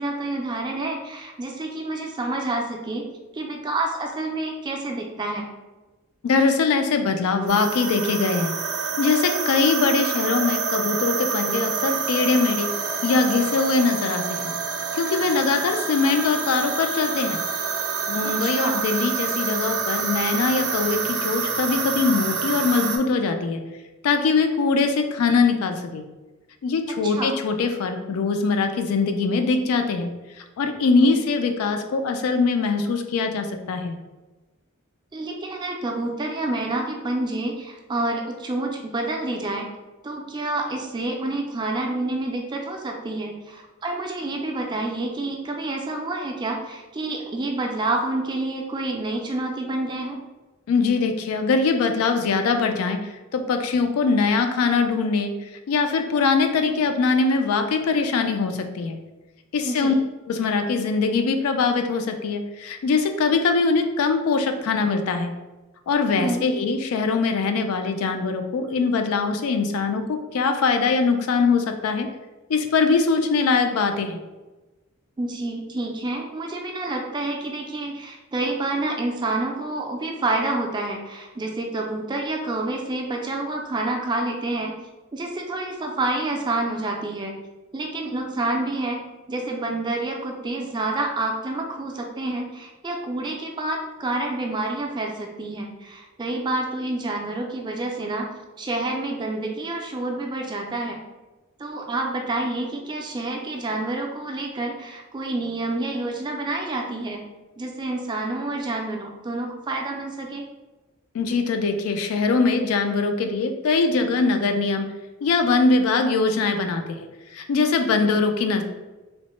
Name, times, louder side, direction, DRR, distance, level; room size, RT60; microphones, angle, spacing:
voice 1, 0.0-3.0 3.3-5.5 18.2-18.8 26.9-27.3 31.0-31.2 35.1-39.7 40.0-50.2 59.6-60.0 66.1-66.4 75.2-84.8 85.1-87.4 87.7-89.0 89.3-98.3 98.6-101.0 101.6-107.2 107.6-110.4, right 2 dB, 20° right, 1 dB, 0.4 m, -28 dB
voice 2, 6.2-8.5 9.0-12.7 13.0-14.4 14.9-17.4 18.1-23.6 24.0-26.0 26.6-30.1 30.4-34.0 50.7-53.0 53.3-55.3 55.7-59.0 59.5-60.0 60.3-65.3 65.9-72.1 72.5-74.2 111.1-114.9 115.2-117.1 117.3-118.6, left 4 dB, 80° left, 6 dB, 0.3 m, -22 dB
sound 1, 7.5-23.0, right 5 dB, 85° right, 0.5 m, -27 dB
3.0 x 2.0 x 3.0 m, 1.1 s
head